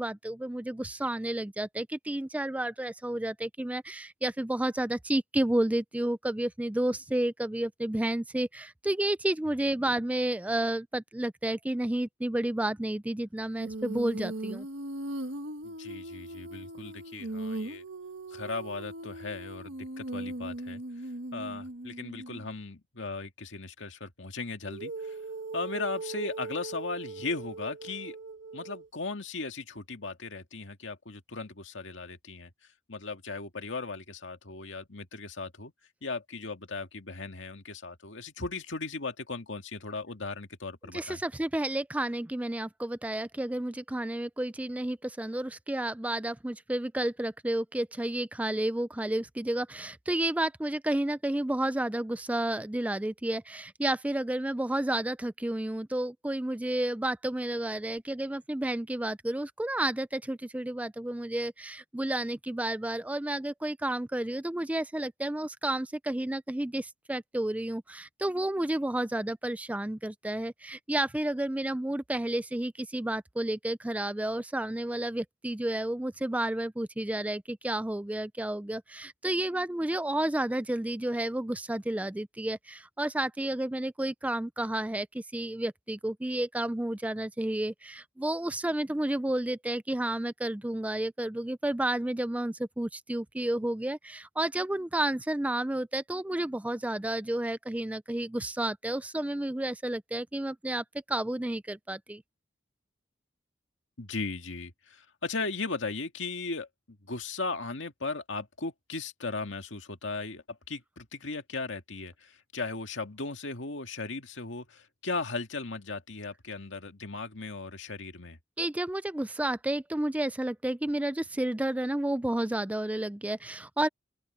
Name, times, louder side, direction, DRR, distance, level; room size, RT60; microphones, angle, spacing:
voice 1, 0.0-14.7 40.9-102.2 118.6-123.9, right 1 dB, 10° right, 0.4 m, -31 dB
Female singing, 13.6-22.5 24.7-28.9, right 2 dB, 75° right, 1.4 m, -39 dB
voice 2, 15.6-17.8 18.3-20.8 21.3-25.2 25.5-28.2 28.5-32.5 32.9-35.7 36.0-41.2 104.0-118.4, left 3 dB, 80° left, 2.0 m, -37 dB
open air
head